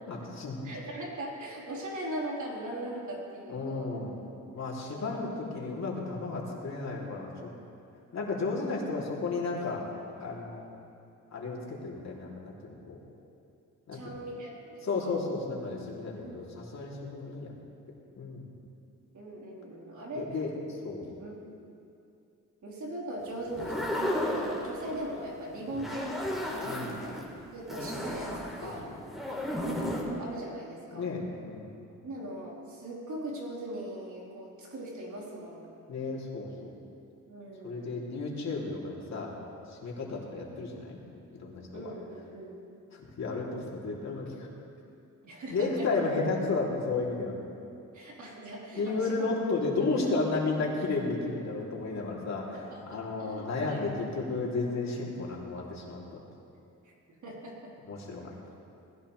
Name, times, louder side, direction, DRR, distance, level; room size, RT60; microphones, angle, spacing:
voice 1, 0.1-0.6 3.5-4.1 4.5-7.5 8.1-9.9 10.2-10.6 11.3-13.0 13.9-14.2 14.8-17.5 18.2-18.4 20.1-21.1 25.7-25.8 26.6-27.0 28.6-28.7 30.9-31.7 35.9-36.5 37.6-39.3 39.7-41.0 41.3-41.9 42.9-44.5 45.5-47.3 48.8-56.2 57.9-58.2, left 3 dB, 55° left, -3 dB, 3.3 m, -33 dB
voice 2, 0.6-3.9 4.9-5.0 13.9-15.2 16.2-16.5 19.1-20.4 21.2-21.6 22.6-27.1 27.5-28.9 29.7-31.1 32.0-35.7 37.3-37.9 41.7-42.7 45.2-45.9 47.9-49.2 49.8-50.0 52.5-53.8 56.8-56.9 57.2-57.7, right 1 dB, 65° right, -4 dB, 4.1 m, -40 dB
sound 1, 23.4-25.1 25.7-27.2 27.7-30.0, left 1 dB, ahead, 3.8 m, -33 dB
20.0 x 16.0 x 3.4 m, 2.6 s
cardioid pair, 85°, 31 cm